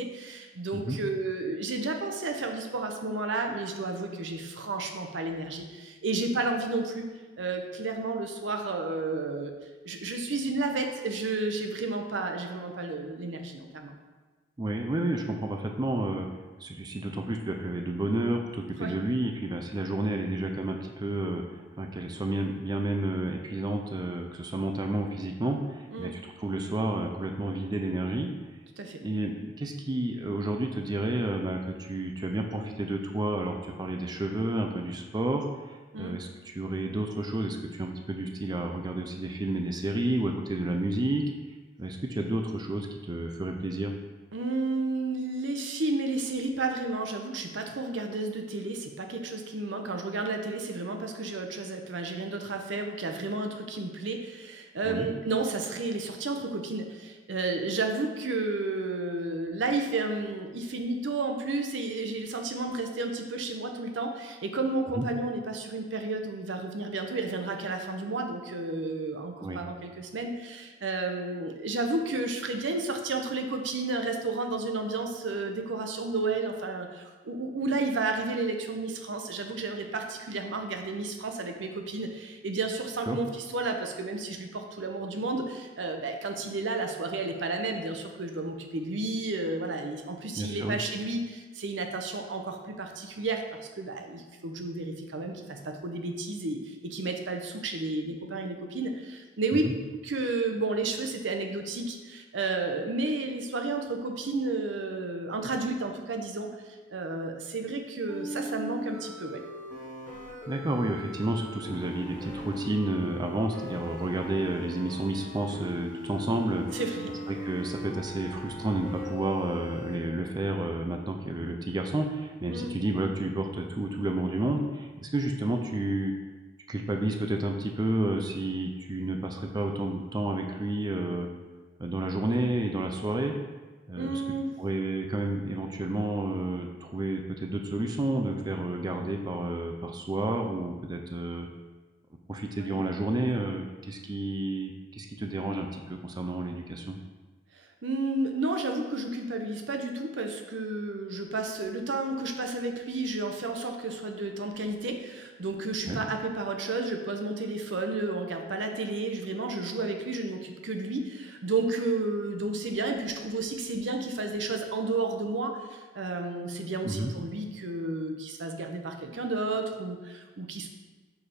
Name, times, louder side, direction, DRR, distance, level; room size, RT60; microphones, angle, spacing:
voice 1, 0.0-7.0 7.4-9.5 9.8-13.9 18.8-18.9 25.9-26.1 28.8-29.0 35.9-36.2 44.3-93.4 93.8-99.6 100.0-109.4 116.7-117.1 122.5-122.7 133.9-134.5 142.6-142.8 147.6-170.7, right 3 dB, 90° right, 4 dB, 0.7 m, -32 dB
voice 2, 14.6-16.3 16.6-28.3 29.0-41.3 41.8-43.9 54.8-55.1 64.9-65.0 69.4-69.6 83.1-83.2 90.4-90.8 99.5-99.7 110.5-116.8 117.3-126.1 126.7-131.3 131.8-133.4 133.9-134.2 134.6-141.5 142.3-147.0 155.9-156.0 166.8-167.1, right 1 dB, 25° right, 4 dB, 0.4 m, -31 dB
sound 1, 108.1-120.0, left 1 dB, 10° left, 1.5 m, -40 dB
4.8 x 4.2 x 4.9 m, 1.3 s
head